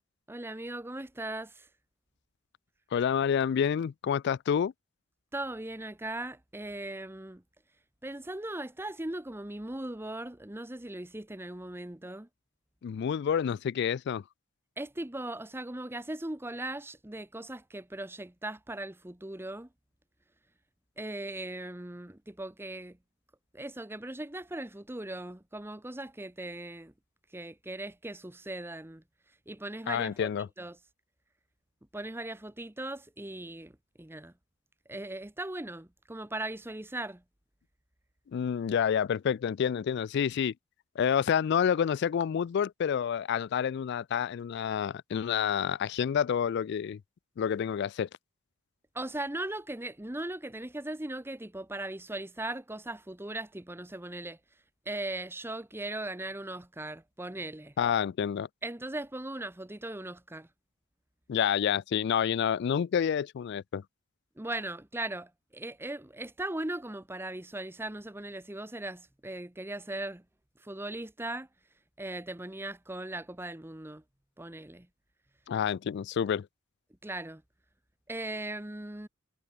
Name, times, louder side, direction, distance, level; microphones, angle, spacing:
voice 1, 0.3-1.7 5.3-7.4 8.0-12.3 14.8-19.7 21.0-23.0 23.5-26.9 27.3-29.0 29.5-30.3 30.6-30.8 31.9-34.3 34.9-37.2 48.9-54.4 54.9-57.7 58.6-60.5 64.4-70.2 70.6-71.5 72.0-74.0 74.4-74.9 77.0-77.4 78.1-79.1, right 1 dB, 10° right, 0.9 m, -38 dB
voice 2, 2.9-4.7 12.8-14.2 29.9-30.5 38.3-40.5 41.0-47.0 47.4-48.1 57.8-58.5 61.3-63.8 75.5-76.5, left 8 dB, 55° left, 0.3 m, -28 dB
head